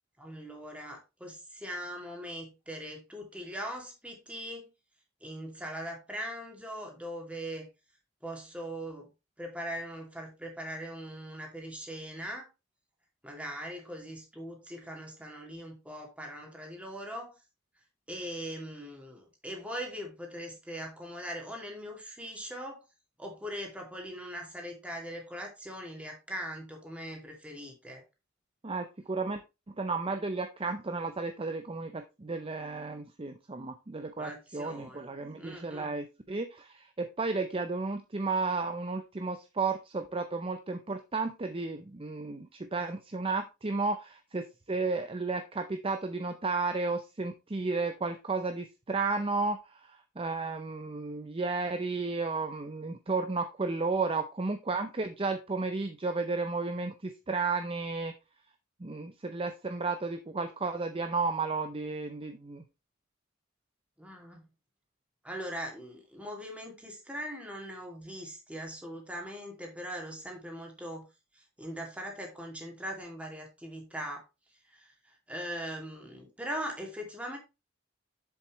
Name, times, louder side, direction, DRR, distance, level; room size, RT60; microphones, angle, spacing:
voice 1, 0.2-4.7 5.2-7.7 8.2-9.1 9.4-12.5 13.2-17.4 18.1-22.8 23.2-28.0 34.2-35.9 64.0-64.5 65.2-71.1 71.3-74.2 74.7-77.4, equal, 5° right, 1 dB, 2.4 m, -41 dB
voice 2, 28.6-29.4 29.8-58.1 58.8-62.6, right 3 dB, 25° right, 7 dB, 0.6 m, -33 dB
7.5 x 7.1 x 3.1 m, 0.26 s
head